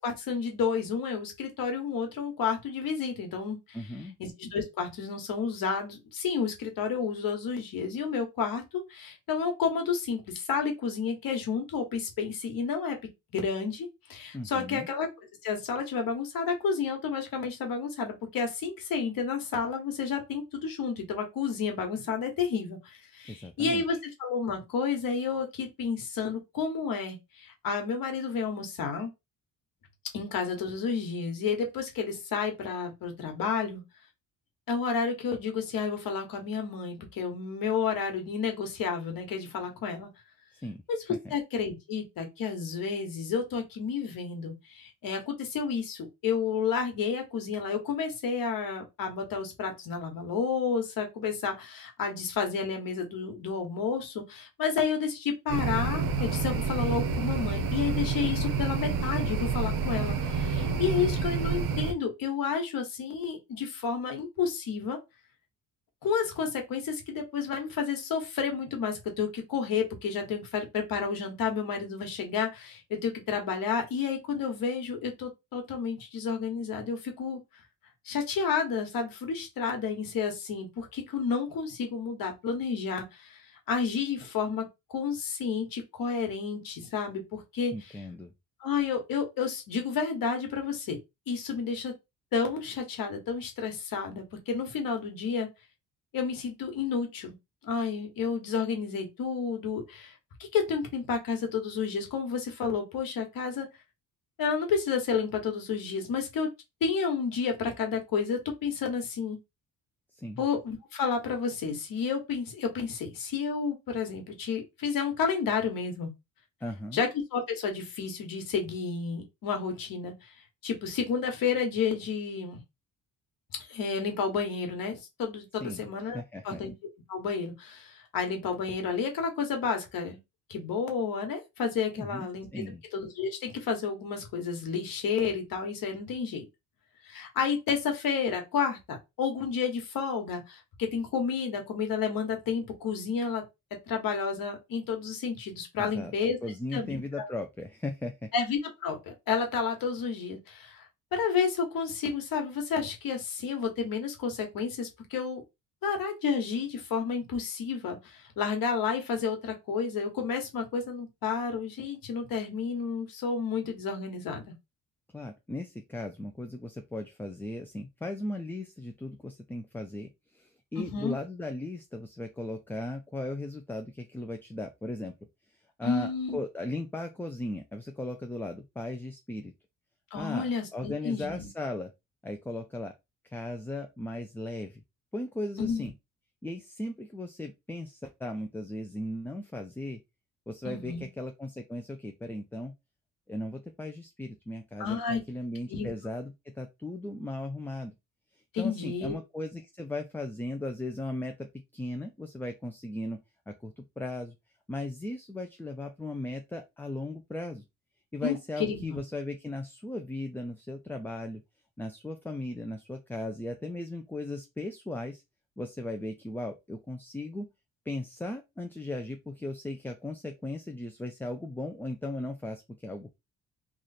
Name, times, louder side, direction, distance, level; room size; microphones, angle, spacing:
voice 1, 0.0-3.8 4.2-13.0 13.3-15.1 15.4-29.1 30.1-33.8 34.7-40.1 40.9-65.0 66.0-77.4 78.0-87.7 88.6-91.0 91.3-92.0 92.3-95.5 96.1-97.3 97.6-100.1 100.5-103.7 104.4-106.5 106.8-109.4 110.4-116.1 116.9-120.3 120.6-122.6 123.5-126.7 127.1-130.2 130.5-132.6 132.9-136.4 137.0-143.4 143.9-146.4 146.7-147.3 148.3-150.9 151.1-155.4 155.8-164.4 170.8-171.2 175.8-176.4 180.1-181.5 185.6-185.9 190.6-191.1 194.8-195.2 195.7-195.9 198.5-199.2 208.2-209.0, left 6 dB, 70° left, 1.3 m, -31 dB
voice 2, 3.7-4.2 14.3-14.9 23.3-23.8 40.6-40.8 41.2-41.3 87.7-88.3 110.1-110.4 116.6-117.0 125.6-125.9 126.1-126.6 132.0-132.8 145.8-146.1 146.4-148.3 165.1-175.1 175.8-179.5 180.1-181.9 182.2-182.9 183.3-184.8 185.1-185.9 186.4-190.0 190.5-192.7 193.3-197.9 198.6-203.2 203.5-204.4 204.7-207.6 208.1-211.4 211.8-215.2 215.6-217.5 217.9-223.1, left 1 dB, 5° left, 0.3 m, -37 dB
Oustide Night, 55.5-61.9, right 5 dB, 85° right, 0.8 m, -29 dB
3.2 x 2.4 x 4.1 m
cardioid pair, 110°, 35 cm